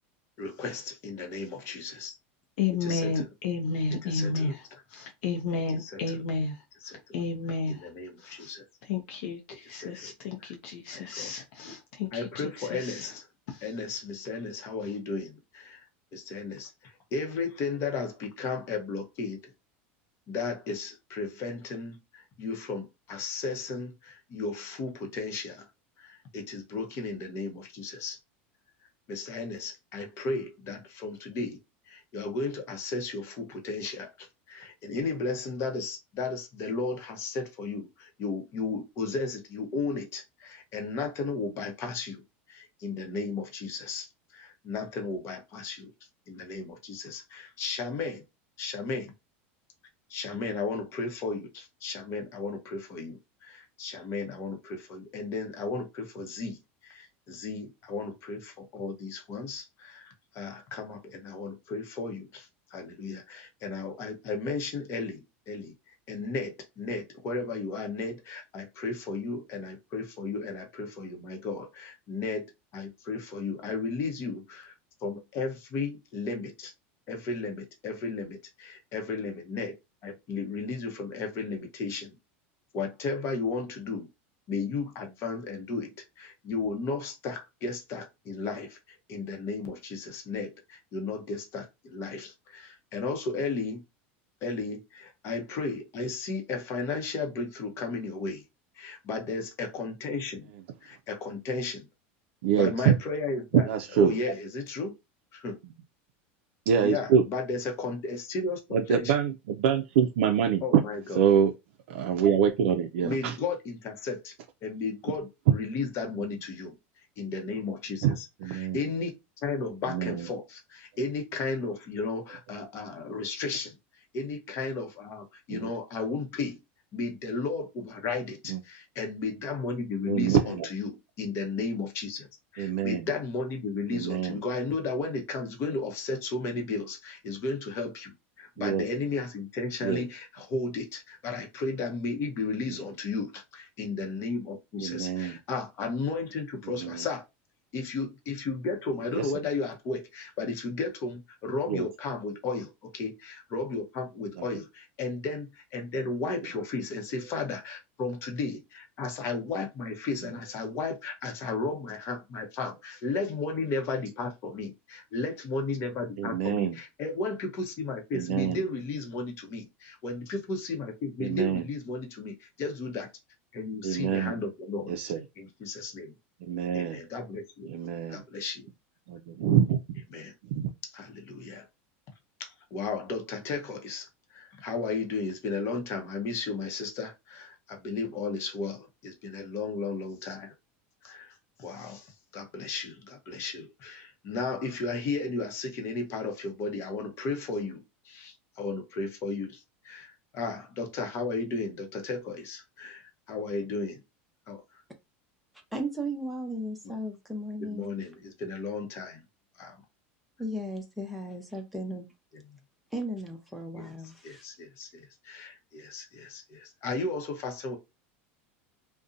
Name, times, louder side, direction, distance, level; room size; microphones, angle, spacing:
voice 1, 0.4-2.2 2.8-3.2 4.0-4.5 5.8-6.2 6.8-7.0 7.7-8.6 9.8-10.1 10.4-10.5 10.9-11.3 12.1-13.3 13.6-19.5 20.3-25.7 26.0-28.2 29.1-31.6 31.9-42.2 42.5-45.9 46.3-48.2 48.6-49.1 50.1-65.7 66.1-72.5 72.7-74.7 75.0-76.7 77.1-79.7 80.0-82.1 82.7-84.1 84.5-93.8 94.4-98.4 98.8-100.5 100.8-101.9 102.6-103.7 103.9-104.9 105.3-105.6 106.8-109.1 110.6-111.2 113.0-114.3 114.6-116.7 117.2-119.2 119.4-123.7 124.1-126.6 126.9-132.3 132.5-147.2 147.7-173.1 173.5-174.9 175.4-176.1 176.7-177.7 178.1-178.7 180.1-180.3 180.8-181.7 182.4-190.5 191.0-191.3 191.6-204.0 204.5-204.6 206.8-207.0 207.6-209.2 209.6-209.8 213.7-213.9 214.2-217.8, left 4 dB, 40° left, 0.8 m, -34 dB
voice 2, 2.6-4.6 4.9-7.9 8.2-8.5 8.8-13.1 13.5-13.6, left 4 dB, 75° left, 0.5 m, -32 dB
voice 3, 102.4-103.0 103.7-104.1 106.7-107.2 108.7-110.6 111.1-111.5 111.9-113.4 118.0-118.8 119.9-120.3 125.5-125.7 128.5-128.6 130.1-130.7 132.6-133.1 133.9-134.4 138.6-138.9 139.8-140.0 144.8-145.4 146.8-147.1 149.1-149.3 151.7-151.9 154.4-154.5 166.2-166.8 168.1-168.6 171.2-171.7 173.8-174.4 174.9-175.2 176.4-177.0 177.7-178.2 179.1-179.8 180.5-180.6, right 8 dB, 80° right, 0.3 m, -26 dB
voice 4, 205.7-208.0 210.4-212.1 212.9-214.5, equal, ahead, 0.6 m, -35 dB
2.6 x 2.1 x 2.4 m
supercardioid pair, 130°, 7 cm